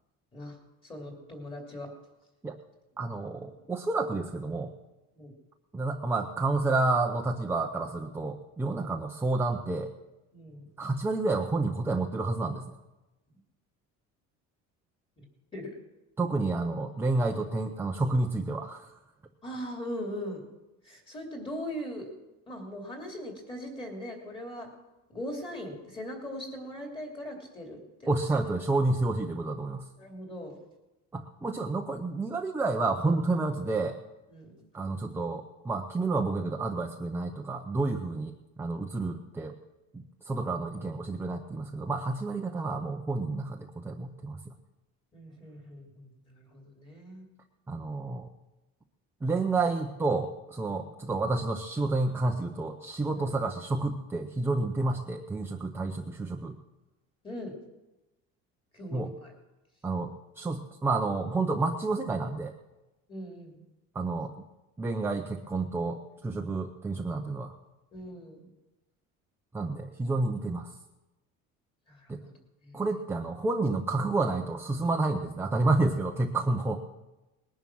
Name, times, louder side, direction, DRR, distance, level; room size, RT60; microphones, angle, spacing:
voice 1, 0.3-1.9 5.2-5.3 8.8-8.9 10.3-10.7 15.2-15.3 15.5-15.8 19.4-20.4 20.8-22.1 22.5-24.8 25.1-28.3 30.0-30.6 34.3-34.7 45.1-47.3 50.7-50.8 53.1-53.3 57.2-57.6 58.7-59.3 63.1-63.6 67.9-68.5 71.9-72.9, equal, 15° left, 1 dB, 2.9 m, -40 dB
voice 2, 3.0-4.7 5.7-9.9 10.8-12.8 16.2-18.9 28.1-29.9 31.1-34.0 34.7-39.5 39.9-44.5 47.7-48.3 49.2-56.6 58.9-59.1 59.8-62.5 63.9-64.3 64.8-67.5 69.5-70.7 72.1-72.2 72.7-76.8, right 3 dB, 10° right, 3 dB, 0.6 m, -30 dB
20.0 x 11.0 x 6.2 m, 1.0 s
cardioid pair, 175°, 30 cm